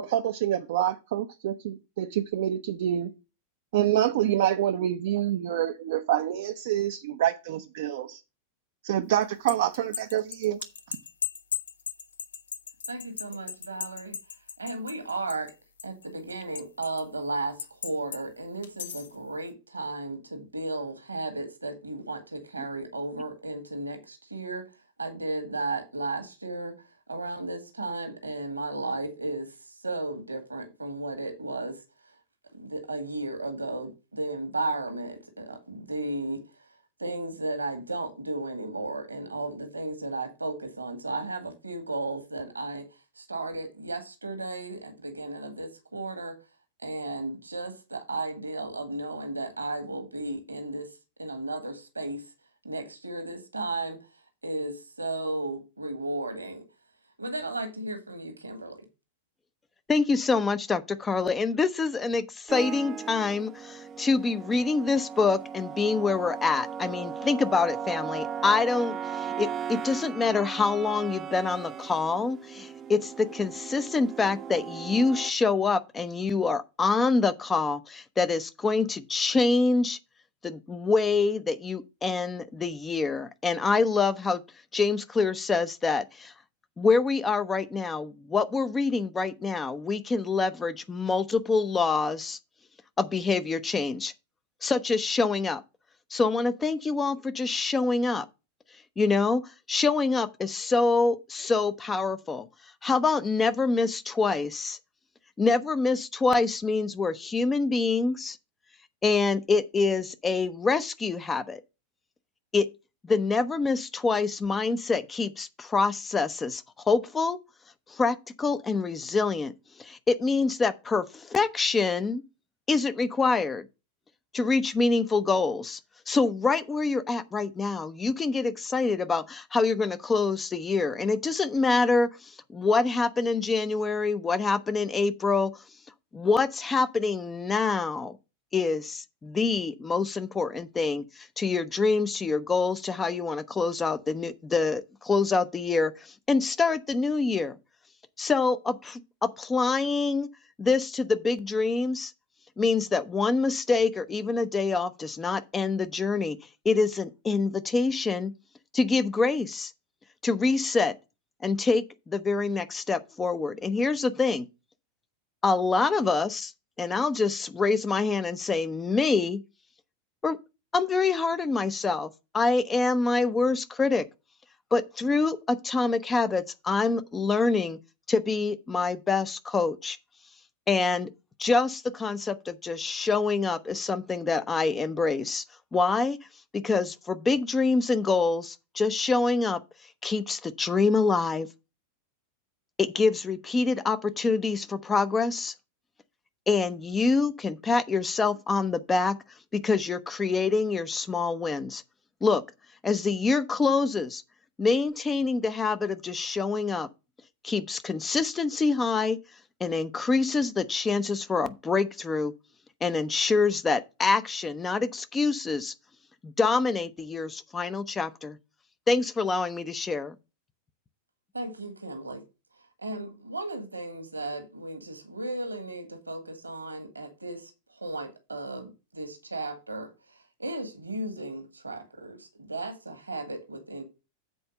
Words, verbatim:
publishing a blog post that you that you committed to do. And monthly, you might want to review your, your finances, you write those bills. So Doctor Cole, I'll turn it back over to you. Thank you so much, Valerie. And we are at the beginning of the last quarter, and this is a great time to build habits that you want to carry over into next year. I did that last year around this time, and my life is so different from what it was a year ago. The environment, uh, the things that I don't do anymore, and all the things that I focus on. So I have a few goals that I started yesterday at the beginning of this quarter, and just the ideal of knowing that I will be in this, in another space next year this time is so rewarding. But then I'd like to hear from you, Kimberly. Thank you so much, Doctor Carla. And this is an exciting time to be reading this book and being where we're at. I mean, think about it, family. I don't, it, it doesn't matter how long you've been on the call. It's the consistent fact that you show up and you are on the call that is going to change the way that you end the year. And I love how James Clear says that where we are right now, what we're reading right now, we can leverage multiple laws of behavior change, such as showing up. So I want to thank you all for just showing up. You know, showing up is so, so powerful. How about never miss twice? Never miss twice means we're human beings, and it is a rescue habit. It The never miss twice mindset keeps processes hopeful, practical, and resilient. It means that perfection isn't required to reach meaningful goals. So right where you're at right now, you can get excited about how you're going to close the year. And it doesn't matter what happened in January, what happened in April. What's happening now is the most important thing to your dreams, to your goals, to how you want to close out the new, the close out the year and start the new year. So ap- applying this to the big dreams means that one mistake or even a day off does not end the journey. It is an invitation to give grace, to reset, and take the very next step forward. And here's the thing. A lot of us, and I'll just raise my hand and say me, I'm very hard on myself. I am my worst critic. But through Atomic Habits, I'm learning to be my best coach. And just the concept of just showing up is something that I embrace. Why? Because for big dreams and goals, just showing up keeps the dream alive. It gives repeated opportunities for progress. And you can pat yourself on the back because you're creating your small wins. Look, as the year closes, maintaining the habit of just showing up keeps consistency high and increases the chances for a breakthrough and ensures that action, not excuses, dominate the year's final chapter. Thanks for allowing me to share. Thank you, Kimberly. And one of the things that we just really need to focus on at this point of this chapter is using trackers. That's a habit within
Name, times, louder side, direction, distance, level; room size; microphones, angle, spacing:
voice 1, 0.0-3.1 3.7-8.2 8.8-10.6, right 11 dB, 55° right, 0.6 m, -26 dB
sound 1, 9.2-15.5 15.8-17.0 17.6-18.2 18.6-19.1, left 8 dB, 65° left, 0.7 m, -36 dB
voice 2, 12.9-14.2 14.6-15.5 15.8-24.7 25.0-26.8 27.1-32.1 32.5-36.7 37.0-42.9 43.1-46.4 46.8-50.9 51.2-52.3 52.6-54.0 54.4-56.7 57.2-58.9 221.3-222.2 222.8-233.8, right 2 dB, 80° right, 1.6 m, -34 dB
voice 3, 59.9-80.0 80.4-84.4 84.7-86.3 86.8-92.4 93.0-94.1 94.6-95.6 96.1-98.3 99.0-102.5 102.8-104.8 105.4-108.4 109.0-111.6 112.5-112.7 113.0-117.4 117.9-119.5 119.8-122.2 122.7-123.7 124.3-125.8 126.1-135.5 136.1-138.2 138.5-147.6 148.2-150.3 150.6-152.1 152.6-156.4 156.6-158.3 158.7-159.7 160.2-160.9 161.4-164.5 165.4-166.5 166.8-169.4 170.2-170.4 170.7-172.1 172.3-174.0 174.7-177.8 178.1-180.0 180.7-181.1 181.4-185.4 185.7-186.2 186.5-189.6 190.0-191.5 192.8-195.5 196.5-199.2 199.5-201.8 202.2-202.4 202.8-204.2 204.6-206.9 207.4-209.2 209.6-212.3 212.8-215.7 216.2-218.4 218.9-220.1, left 4 dB, 15° left, 0.7 m, -26 dB
sound 2, 62.5-75.3, right 8 dB, 25° right, 0.8 m, -37 dB
7.8 x 4.3 x 6.4 m
figure-of-eight pair, 90°, 0 cm